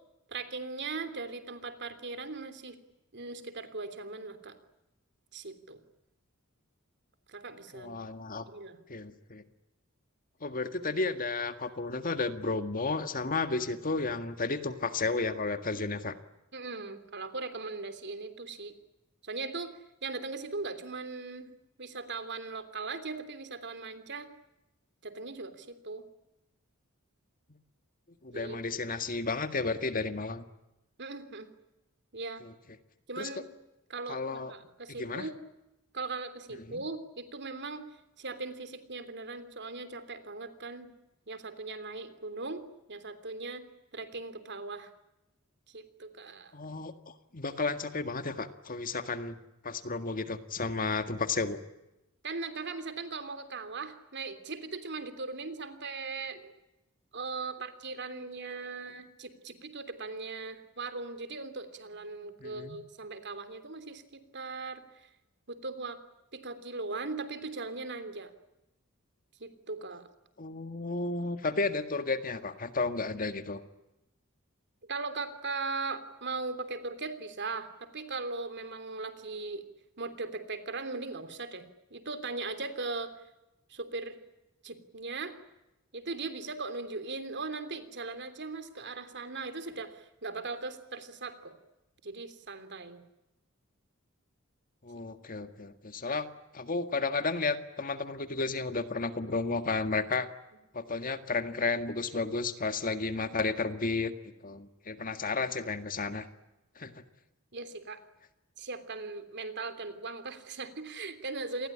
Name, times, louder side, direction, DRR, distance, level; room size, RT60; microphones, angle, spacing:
voice 1, 0.3-2.8 3.1-4.6 5.3-5.8 7.3-8.0 8.5-8.8 16.5-18.7 19.2-19.7 20.0-21.5 21.8-24.3 25.0-26.0 28.3-28.6 31.0-31.5 32.1-32.4 33.1-33.5 33.9-35.4 35.9-37.8 38.2-40.9 41.3-42.6 42.9-43.6 43.9-44.9 45.7-46.5 52.2-56.5 57.1-65.1 65.5-66.0 66.3-68.3 69.4-70.1 74.9-79.6 80.0-83.1 83.7-84.2 84.6-85.4 85.9-91.5 92.0-93.0 107.5-108.0 108.6-111.7, right 3 dB, 55° right, 11 dB, 3.3 m, -39 dB
voice 2, 7.7-8.4 8.9-9.4 10.4-16.1 28.2-30.4 32.4-32.5 33.2-33.3 34.1-34.5 35.0-35.2 36.7-36.8 46.5-49.4 49.6-51.6 62.4-62.8 70.4-73.6 94.8-96.3 96.5-100.3 100.7-104.1 104.4-106.3 106.8-106.9, left 3 dB, 40° left, 10 dB, 1.8 m, -32 dB
28.5 x 20.5 x 9.9 m, 0.95 s
head